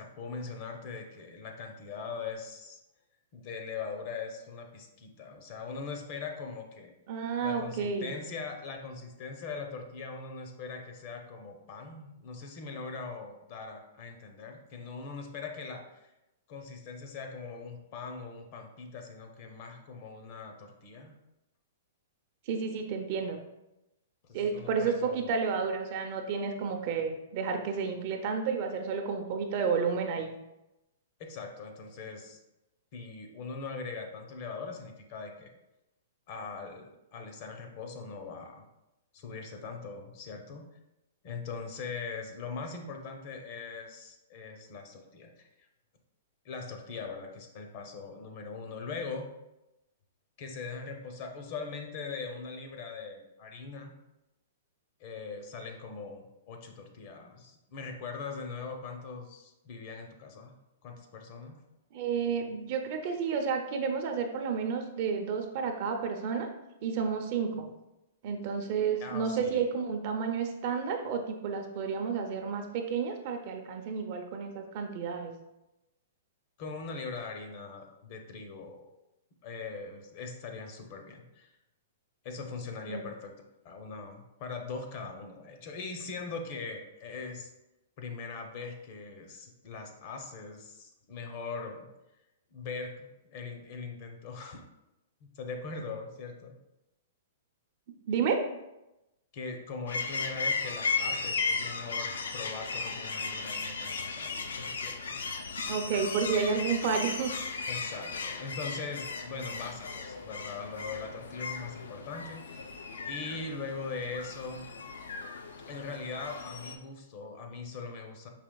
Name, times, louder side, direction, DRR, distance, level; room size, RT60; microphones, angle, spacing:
voice 1, 0.0-2.8 3.3-6.9 7.4-16.1 16.5-21.1 24.2-25.3 31.2-32.4 32.9-35.5 36.3-38.7 39.1-40.7 41.2-45.4 46.4-49.3 50.4-54.0 55.0-60.5 60.8-61.6 69.0-69.7 76.6-78.9 79.4-81.5 82.2-83.3 83.6-87.5 88.0-91.9 92.5-94.6 95.2-96.5 99.3-105.2 107.7-114.7 115.7-118.3, left 4 dB, 45° left, 3 dB, 0.6 m, -41 dB
voice 2, 7.1-8.1 22.5-23.4 24.3-30.3 61.9-66.5 66.8-67.7 68.2-75.3 82.9-83.0 98.1-98.4 105.6-107.3, right 6 dB, 50° right, 4 dB, 0.5 m, -31 dB
sound 1, 99.9-116.8, left 4 dB, 90° left, 0.4 m, -36 dB
5.0 x 2.8 x 2.2 m, 0.92 s
hypercardioid pair, 140°, 0 cm